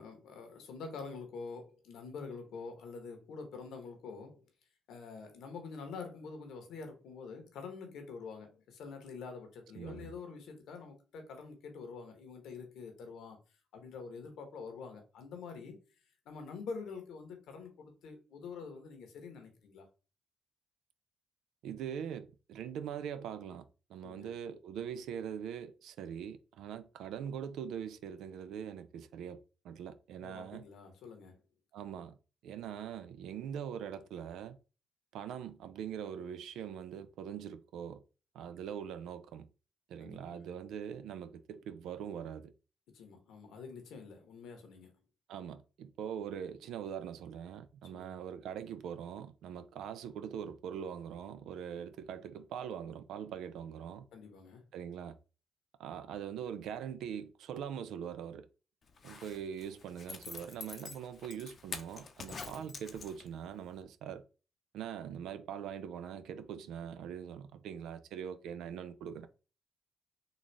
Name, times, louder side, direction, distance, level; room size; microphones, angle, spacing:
voice 1, 0.0-4.5 4.9-13.4 13.7-15.8 16.3-19.8 24.0-24.3 30.2-31.4 40.0-40.5 42.9-44.9 47.9-48.2 54.1-54.6 62.3-62.6, left 5 dB, 80° left, 1.0 m, -46 dB
voice 2, 9.8-10.1 21.6-30.7 31.7-32.2 32.4-34.6 35.1-38.0 38.3-39.5 39.9-42.5 45.3-54.1 54.7-55.2 55.8-58.5 59.0-64.2 64.7-69.3, right 8 dB, 80° right, 0.4 m, -42 dB
Zipper (clothing), 58.9-63.5 63.8-63.9, left 5 dB, 45° left, 0.6 m, -46 dB
3.9 x 2.4 x 3.2 m
cardioid pair, 90°, 0 cm